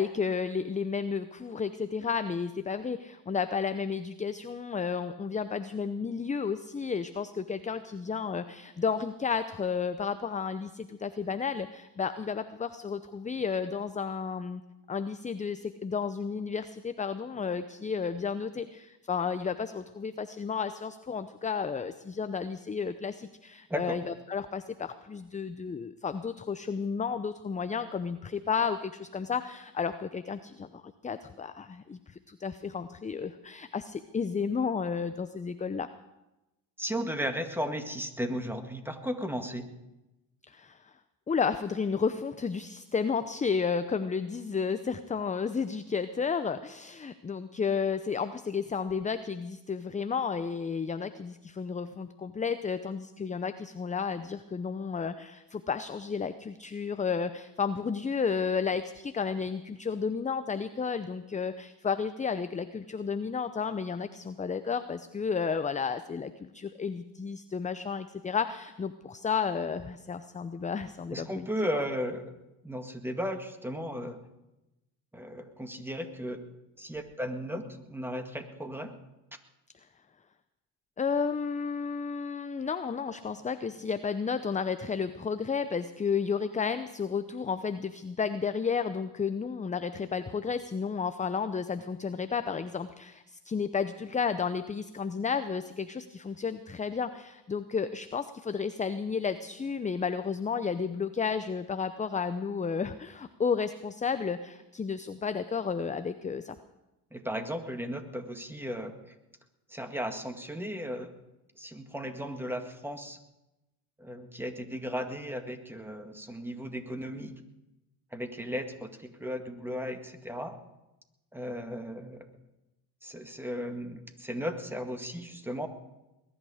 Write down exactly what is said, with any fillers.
avec, heu, les les mêmes cours et cetera, mais c'est pas vrai. On n'a pas la même éducation, heu, on on vient pas du même milieu aussi et je pense que quelqu'un qui vient, heu, d'Henri quatre, heu, par rapport à un lycée tout à fait banal, bah, il va pas pouvoir se retrouver, heu, dans un un lycée de sec dans une université pardon, heu, qui est, heu, bien notée. Enfin, il va pas se retrouver facilement à Sciences Po, en tout cas, heu, s'il vient d'un lycée, heu, classique. Heu, il D'accord. va falloir passer par plus de de enfin, d'autres cheminements, d'autres moyens comme une prépa ou quelque chose comme ça. Alors que quelqu'un qui vient d'Henri quatre, bah, il peut tout à fait rentrer, heu, assez aisément, heu, dans ces écoles-là. Si on devait réformer le système aujourd'hui, par quoi commencer? Ouh là, faudrait une refonte du système entier, heu, comme le disent, heu, certains, heu, éducateurs. Donc heu, c'est en plus, c'est que c'est un débat qui existe vraiment et il y en a qui disent qu'il faut une refonte complète, heu, tandis qu'il y en a qui sont là à dire que non, heu, faut pas changer la culture, heu, enfin Bourdieu, heu, l'a expliqué quand même, il y a une culture dominante à l'école, donc heu, il faut arrêter avec la culture dominante, hein. Mais il y en a qui sont pas d'accord parce que, heu, voilà, c'est la culture élitiste, machin et cetera. Donc pour ça, heu, c'est un c'est un débat c'est un Est-ce débat qu'on peut, politique. heu, dans ce débat justement, heu heu, considérer que s'il y a pas de notes, on arrêterait le progrès? Hem, non, non, je pense pas que s'il y a pas de notes, on arrêterait le progrès parce qu'il y aurait quand même ce retour, en fait, de feedback derrière donc heu, non, on n'arrêterait pas le progrès. Sinon, en Finlande, ça ne fonctionnerait pas, par exemple. Ce qui n'est pas du tout le cas. Dans les pays scandinaves, heu, c'est quelque chose qui fonctionne très bien. Donc heu, je pense qu'il faudrait s'aligner là-dessus, mais malheureusement, il y a des blocages, heu, par rapport à nos, heu, hauts responsables qui ne sont pas d'accord, heu, avec, heu, ça. Et par exemple, les notes peuvent aussi, heu, servir à sanctionner, heu, si on prend l'exemple de la France, heu, qui a été dégradée avec, heu, son niveau d'économie, avec les lettres triple A, double A et cetera. Heu, ce ce, hem, ces notes servent aussi justement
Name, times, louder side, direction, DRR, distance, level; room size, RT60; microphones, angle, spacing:
voice 1, 0.0-14.6 14.9-35.9 40.5-40.9 41.3-71.5 81.0-106.6, left 5 dB, 15° left, 11 dB, 0.6 m, -32 dB
voice 2, 36.8-39.7 71.1-72.4 72.6-74.2 75.1-76.4 76.8-78.9 107.1-109.0 109.7-111.1 111.6-113.2 114.0-117.4 118.1-120.6 121.3-122.3 123.0-125.7, equal, 5° right, 6 dB, 1.9 m, -35 dB
21.0 x 11.0 x 5.0 m, 0.97 s
hypercardioid pair, 70°, 45 cm